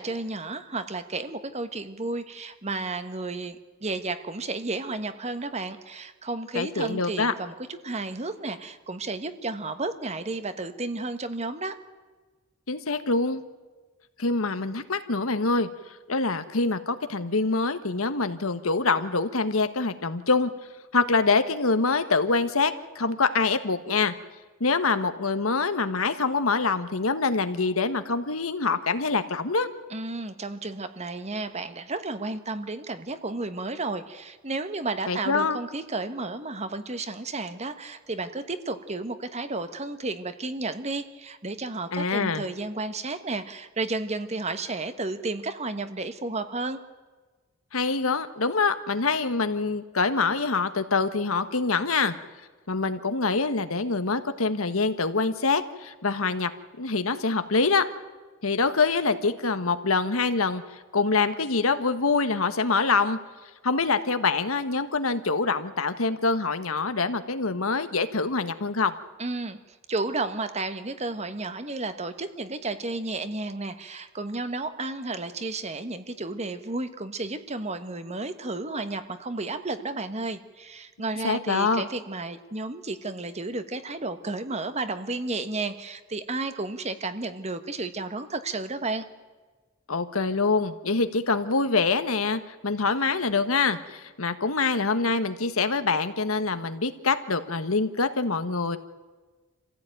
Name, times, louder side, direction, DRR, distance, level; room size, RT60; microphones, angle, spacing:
voice 1, 0.0-11.8 29.9-46.8 69.2-89.1, right 3 dB, 30° right, 10 dB, 1.3 m, -32 dB
voice 2, 6.5-7.3 12.7-13.4 14.2-15.7 16.1-20.5 20.9-24.1 24.6-29.7 35.1-35.6 41.9-42.4 47.7-52.1 52.7-56.5 56.8-57.9 58.4-60.6 60.9-63.2 63.6-68.9 81.2-81.8 89.9-98.8, left 4 dB, 85° left, 10 dB, 1.4 m, -25 dB
26.5 x 15.5 x 9.2 m, 1.3 s
head